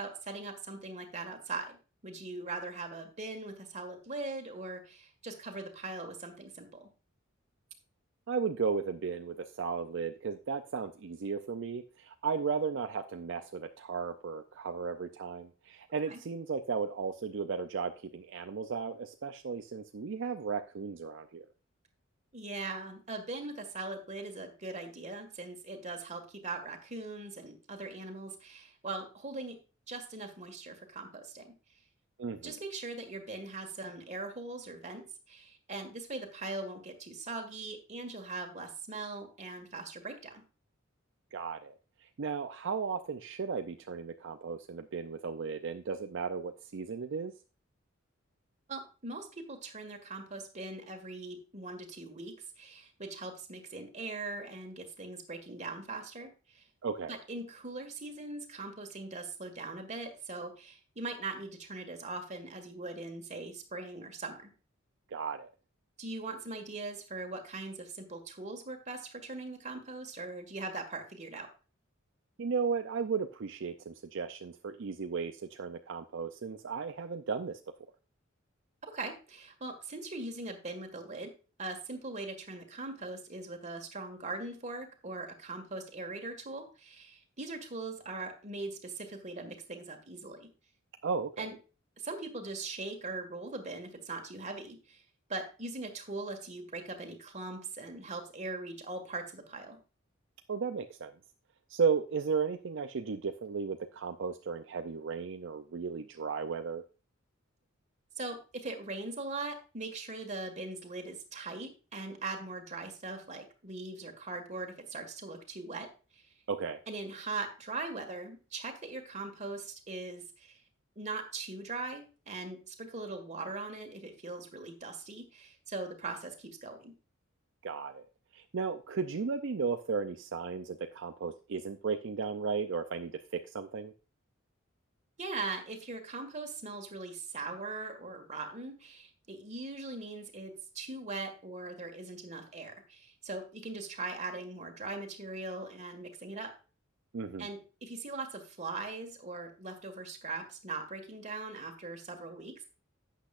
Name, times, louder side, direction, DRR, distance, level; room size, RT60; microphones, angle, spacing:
voice 1, 0.0-6.9 16.1-16.2 22.3-29.6 29.9-31.6 32.4-40.4 48.7-56.6 57.1-64.5 66.0-71.5 78.8-81.3 81.6-90.5 91.4-91.5 92.0-95.0 95.3-99.8 108.2-116.2 116.9-120.6 121.0-126.9 135.2-146.5 147.4-152.6, right 3 dB, 35° right, 5 dB, 1.9 m, -41 dB
voice 2, 8.3-21.5 32.2-32.5 41.3-41.7 42.0-47.3 56.8-57.2 65.1-65.5 72.4-77.6 91.0-91.5 100.5-101.1 101.7-106.8 116.5-116.8 127.6-128.1 128.3-133.9 147.1-147.5, right 5 dB, 65° right, 8 dB, 0.5 m, -35 dB
11.5 x 8.4 x 2.5 m, 0.33 s
head